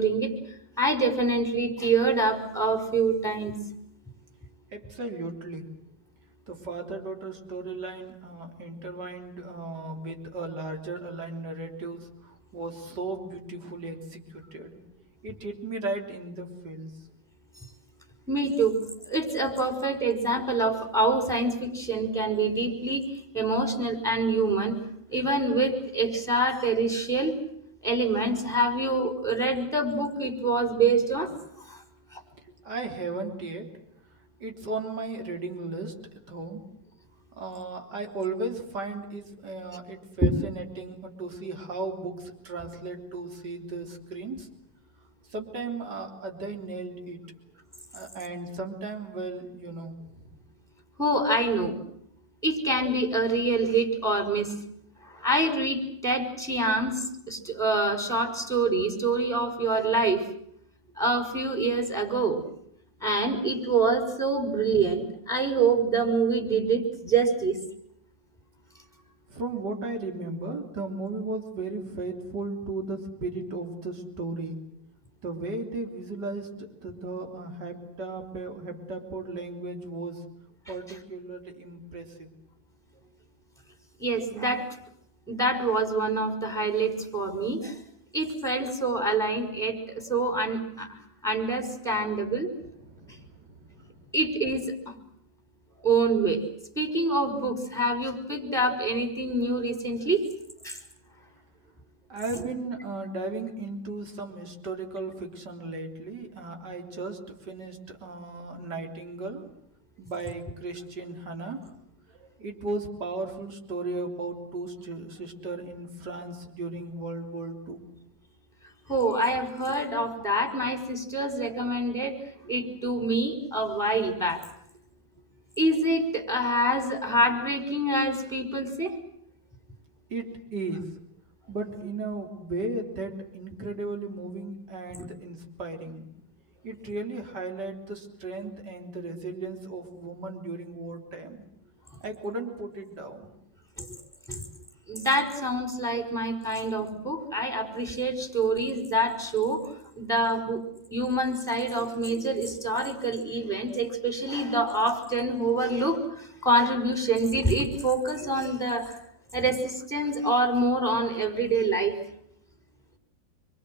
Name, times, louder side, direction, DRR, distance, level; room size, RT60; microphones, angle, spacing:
voice 1, 0.0-3.6 18.3-18.8 19.1-24.8 25.1-27.3 27.8-31.8 32.1-32.2 40.2-40.3 51.0-51.8 52.4-54.5 55.0-60.2 61.0-62.4 63.0-67.6 84.0-84.7 85.3-87.8 88.1-92.5 94.1-94.9 95.8-96.4 96.8-100.2 100.6-100.8 118.9-122.2 122.5-124.4 125.6-129.0 135.0-135.1 143.8-144.0 144.3-144.4 144.9-150.6 150.9-159.0 159.3-162.0, right 2 dB, ahead, 5 dB, 5.7 m, -26 dB
voice 2, 4.7-5.7 6.5-14.8 15.2-16.9 32.6-33.7 34.4-35.9 36.3-36.7 37.4-44.5 45.3-47.2 47.9-50.0 50.3-50.4 69.3-74.6 75.2-80.2 80.7-82.3 91.9-92.0 92.9-94.0 102.1-109.5 110.0-111.7 112.4-117.8 122.4-122.5 130.1-130.8 131.5-136.1 136.6-141.4 142.0-143.3, right 3 dB, 60° right, 4 dB, 4.2 m, -36 dB
27.5 x 24.5 x 7.9 m, 0.73 s
omnidirectional pair, 2.1 m